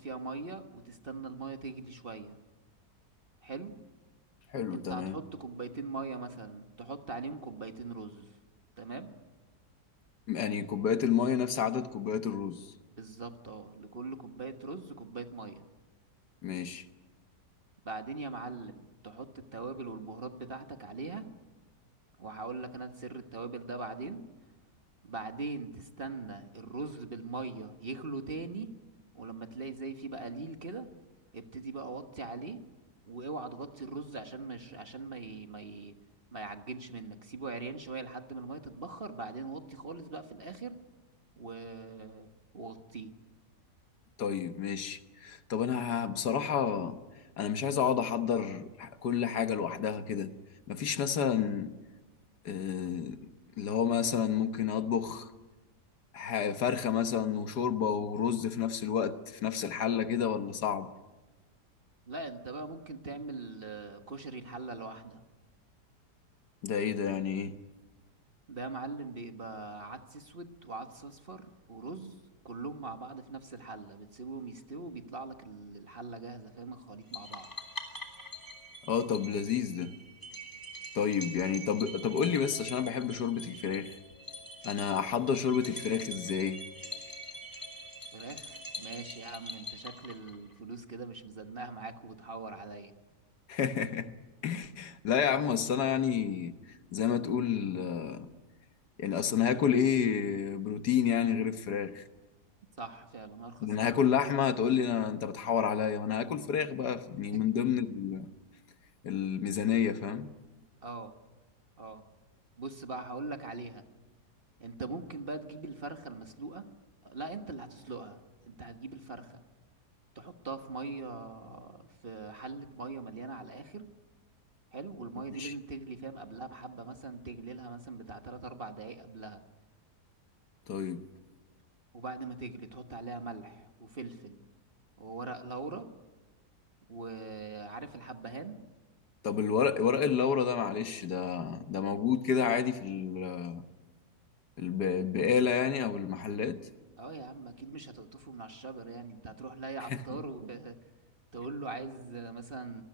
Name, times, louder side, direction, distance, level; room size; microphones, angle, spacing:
voice 1, 0.0-2.4 3.4-3.8 4.7-8.4 8.8-9.1 12.9-15.7 17.8-21.3 22.2-24.2 25.0-28.7 29.1-30.9 31.3-32.6 33.0-36.0 36.3-40.8 41.4-42.3 42.5-43.1 62.1-65.2 68.5-72.2 72.4-77.5 88.1-92.9 102.8-104.0 107.3-107.7 110.8-111.1 111.8-112.0 112.6-113.8 114.6-116.7 117.0-119.4 120.1-123.9 124.7-129.4 131.9-134.4 135.0-135.9 136.9-138.6 147.0-150.8 151.3-152.8, right 3 dB, 35° right, 1.6 m, -41 dB
voice 2, 4.5-5.2 10.3-12.7 16.4-16.9 44.2-47.0 47.4-50.3 50.7-51.7 52.5-53.2 53.6-55.3 56.1-60.9 66.6-67.6 78.8-79.9 81.0-83.9 84.6-86.6 93.5-94.1 94.4-96.5 96.9-98.3 99.0-102.0 103.6-108.3 109.0-110.3 125.3-125.5 130.7-131.0 139.2-143.7 144.6-146.6 149.9-150.0, left 7 dB, 75° left, 1.8 m, -30 dB
sound 1, 77.1-90.6, equal, 10° left, 3.3 m, -45 dB
26.0 x 19.5 x 9.4 m
omnidirectional pair, 1.8 m